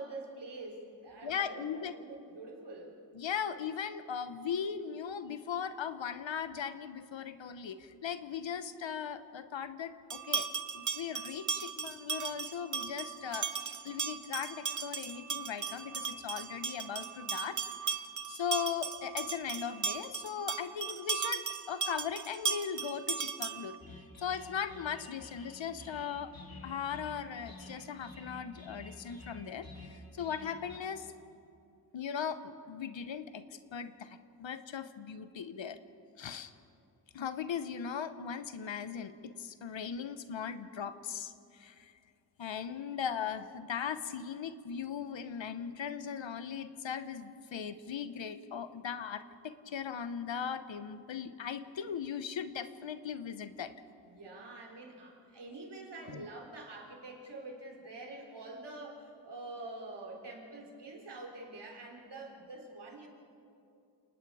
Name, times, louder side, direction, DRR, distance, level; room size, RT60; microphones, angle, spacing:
voice 1, 0.0-3.0 54.0-63.1, right 2 dB, 65° right, 0 dB, 3.8 m, -46 dB
voice 2, 1.2-1.9 3.1-10.5 10.7-17.6 17.8-17.9 18.3-23.8 24.2-26.3 26.6-31.1 31.9-35.8 36.2-36.5 37.1-41.9 42.4-53.7 56.1-56.3, left 7 dB, 85° left, 12 dB, 1.0 m, -38 dB
sound 1, 10.1-23.8, right 6 dB, 40° right, 0.9 m, -37 dB
sound 2, 23.8-30.8, left 2 dB, 50° left, 2.8 m, -50 dB
29.5 x 19.0 x 4.9 m, 2.5 s
wide cardioid pair, 95°, 44 cm